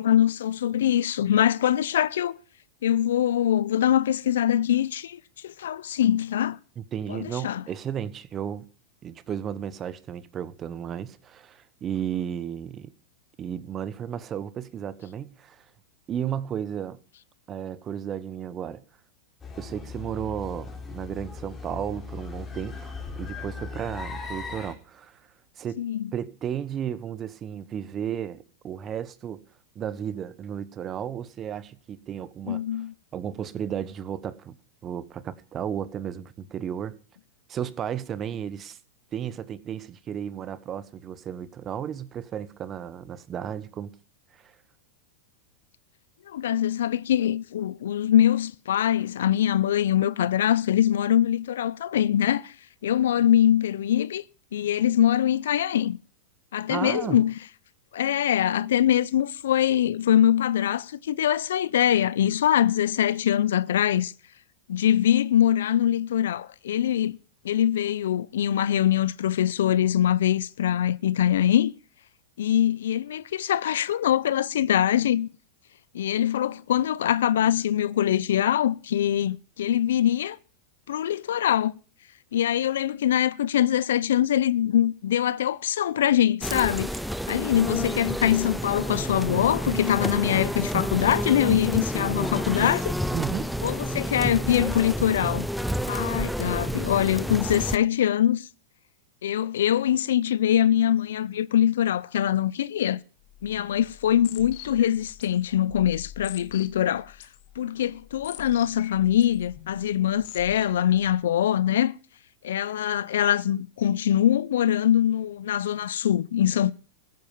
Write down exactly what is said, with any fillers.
uma noção sobre isso. Mas pode deixar que eu, eu vou, vou dar uma pesquisada aqui e te, te falo sim, tá? Entendi. Pode Não, deixar. excelente. Eu depois mando mensagem também te perguntando mais. E, e manda informação. Eu vou pesquisar também. E uma coisa, é, curiosidade minha agora. Eu sei que você morou na Grande São Paulo por um bom tempo e depois foi para o litoral. Você Sim. pretende, vamos dizer assim, viver o resto da vida no litoral ou você acha que tem alguma, Uhum. alguma possibilidade de voltar para a capital ou até mesmo para o interior? Seus pais também, eles têm essa tendência de querer ir morar próximo de você no litoral ou eles preferem ficar na, na cidade? Como que... Não, Gá, você sabe que o- os meus pais, a minha mãe e o meu padrasto, eles moram no litoral também, né? Eu moro em Peruíbe e eles moram em Itanhaém. Até mesmo, Ah, é, até mesmo foi, foi o meu padrasto que deu essa ideia, isso há dezessete anos atrás, de vir morar no litoral. Ele, ele veio em uma reunião de professores uma vez para Itanhaém e, e ele meio que se apaixonou pela cidade. E ele falou que quando eu acabasse o meu colegial, que, que ele viria para o litoral. E aí eu lembro que na época eu tinha dezessete anos, ele deu até opção pra gente, sabe? Aline, você quer ficar em São Paulo com a sua avó, porque estava na minha época de faculdade, né? Eu ia iniciar a faculdade, uhum. ou você quer vir para o litoral? Ah, olha, com dezessete anos, eu, eu incentivei a minha mãe a vir para o litoral, porque ela não queria. Minha mãe foi muito resistente no começo para vir para o litoral, porque toda a nossa família, as irmãs dela, a minha avó, né? Ela, elas continuam morando no, na Zona Sul, em São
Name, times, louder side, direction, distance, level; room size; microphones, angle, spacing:
voice 1, 0.0-2.3 2.8-6.6 7.1-7.6 25.8-26.1 32.5-32.9 46.3-52.5 52.8-54.2 54.5-56.0 56.5-57.3 57.9-64.1 64.7-67.2 67.4-71.7 72.4-75.3 75.9-80.4 80.9-81.7 82.3-87.0 87.3-92.9 93.6-95.5 95.9-98.4 99.2-103.0 103.4-107.1 107.6-111.9 112.4-116.7, left 11 dB, 75° left, 0.6 m, -23 dB
voice 2, 6.8-8.7 9.0-12.9 13.4-15.7 16.1-17.0 17.5-18.8 19.6-25.2 25.6-25.8 26.1-29.4 29.7-32.6 33.1-34.5 34.8-37.0 37.5-38.8 39.1-43.9 44.3-44.5 56.7-57.2 93.1-93.5, right 9 dB, 30° right, 1.2 m, -33 dB
sound 1, 19.4-24.7, left 4 dB, 20° left, 3.9 m, -38 dB
sound 2, 86.4-97.8, equal, ahead, 0.7 m, -29 dB
sound 3, 103.2-111.1, left 12 dB, 60° left, 1.9 m, -45 dB
15.0 x 9.6 x 7.2 m
hypercardioid pair, 110°, 0 cm